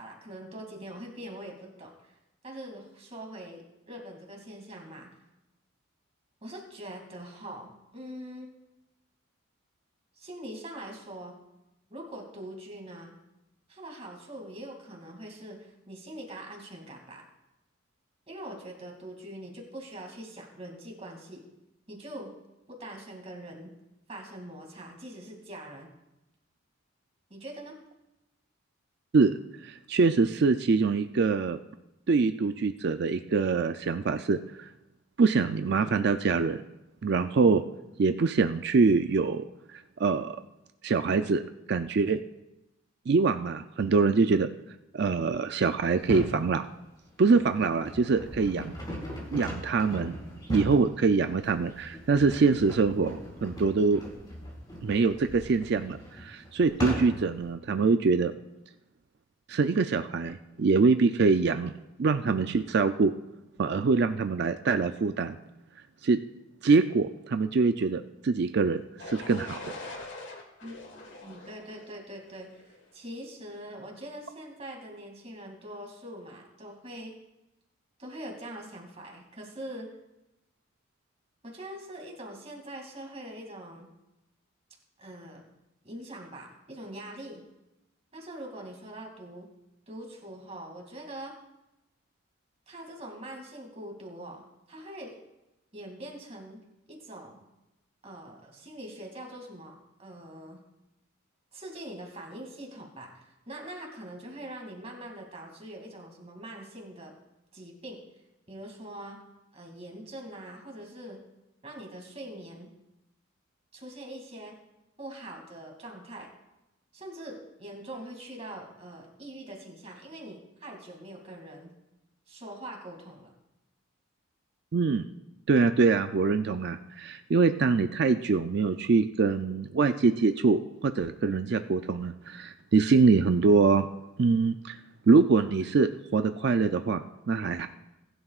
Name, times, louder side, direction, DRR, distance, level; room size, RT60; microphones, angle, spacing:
voice 1, 0.0-2.2 2.4-5.1 6.4-8.5 10.1-11.3 11.9-13.2 13.7-17.3 18.3-21.4 21.9-22.3 22.7-23.7 24.1-25.9 27.3-27.8 70.6-77.2 78.0-79.9 81.4-83.9 85.0-85.4 85.8-87.4 88.1-89.5 89.9-91.4 92.7-95.2 95.7-96.6 96.9-97.4 98.0-100.6 101.5-107.1 107.5-108.0 108.5-109.2 109.5-111.2 111.6-112.7 113.7-114.6 115.0-116.3 116.9-121.7 122.3-123.3, right 1 dB, 30° right, 0 dB, 2.5 m, -43 dB
voice 2, 29.6-31.6 32.1-34.7 35.2-36.6 37.0-37.6 38.0-39.5 40.0-40.4 40.8-41.4 41.7-42.2 43.1-44.5 44.9-46.7 47.2-48.7 49.3-50.2 50.5-54.0 54.8-58.3 59.5-61.7 62.0-63.1 63.6-65.4 66.0-66.2 66.6-68.8 69.1-69.6 124.7-125.1 125.5-133.9 134.2-134.8 135.1-137.7, right 4 dB, 50° right, 8 dB, 0.4 m, -24 dB
sound 1, 45.9-46.4 47.0-57.4, equal, 20° left, 3.9 m, -39 dB
sound 2, 69.0-72.9, left 2 dB, 60° left, 2.2 m, -43 dB
21.5 x 11.5 x 2.4 m, 0.94 s
head